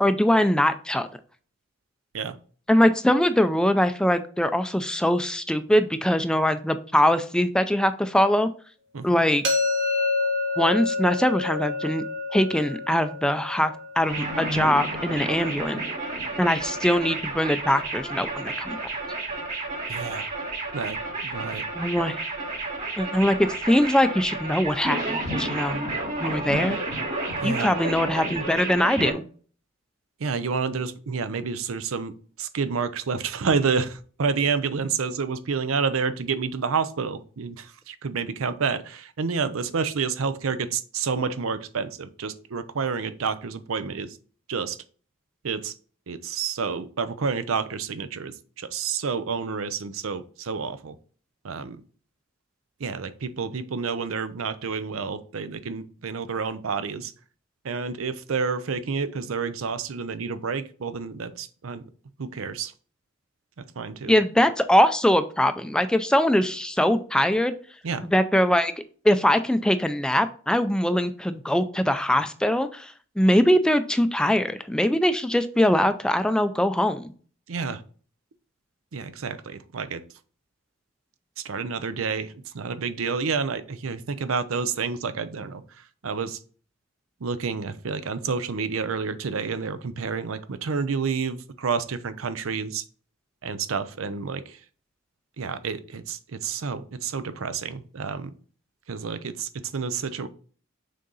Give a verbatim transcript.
or do I not tell them? Yeah. And like some of the rules, I feel like they're also so stupid because, you know, like the policies that you have to follow. Mhm. Like once, not several times, I've been taken out of the hot out of a job in an ambulance, and I still need to bring a doctor's note when I come back. Yeah. Right. Right. I'm like, I'm like, it seems like you should know what happened because you know you were there. You Yeah. probably know what happened better than I do. Yeah, you wanna there's yeah, maybe there's there's some skid marks left by the by the ambulance as it was peeling out of there to get me to the hospital. You you could maybe count that. And yeah, especially as healthcare gets so much more expensive, just requiring a doctor's appointment is just it's it's so uh, requiring a doctor's signature is just so onerous and so so awful. Um, yeah, like people people know when they're not doing well. They they can they know their own bodies. And if they're faking it because they're exhausted and they need a break, well, then that's uh, who cares? That's fine too. Yeah, that's also a problem. Like if someone is so tired Yeah, that they're like, if I can take a nap, I'm willing to go to the hospital. Maybe they're too tired. Maybe they should just be allowed to, I don't know, go home. yeah, yeah, exactly. Like it, start another day. It's not a big deal. Yeah, and I you know, think about those things. Like I, I don't know. I was looking, I feel like on social media earlier today, and they were comparing like maternity leave across different countries and stuff, and like yeah, it, it's it's so it's so depressing um because like it's it's in a situ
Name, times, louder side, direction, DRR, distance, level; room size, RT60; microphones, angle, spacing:
voice 1, 0.0-1.1 2.7-8.5 9.0-9.4 10.6-12.0 12.3-15.8 16.4-18.8 21.7-22.2 23.0-25.8 26.2-26.8 27.4-29.2 64.1-67.5 68.0-68.7 69.0-77.1, left 1 dB, 5° left, 10 dB, 0.4 m, -22 dB
sound 1, 9.4-15.3, left 3 dB, 60° right, 1.8 m, -28 dB
sound 2, 14.1-29.1, right 2 dB, 35° right, 2.1 m, -31 dB
voice 2, 19.9-20.3 20.7-21.6 27.4-27.7 30.2-44.2 44.5-44.8 45.4-45.7 46.1-51.0 51.4-51.8 52.8-57.1 57.6-61.9 62.2-62.7 63.6-64.1 67.8-68.1 77.5-77.8 78.9-80.0 81.4-85.6 86.0-86.4 87.2-92.8 93.4-94.6 95.4-98.3 98.9-100.3, right 5 dB, 80° right, 13 dB, 0.6 m, -29 dB
6.6 x 3.8 x 3.9 m, 0.42 s
head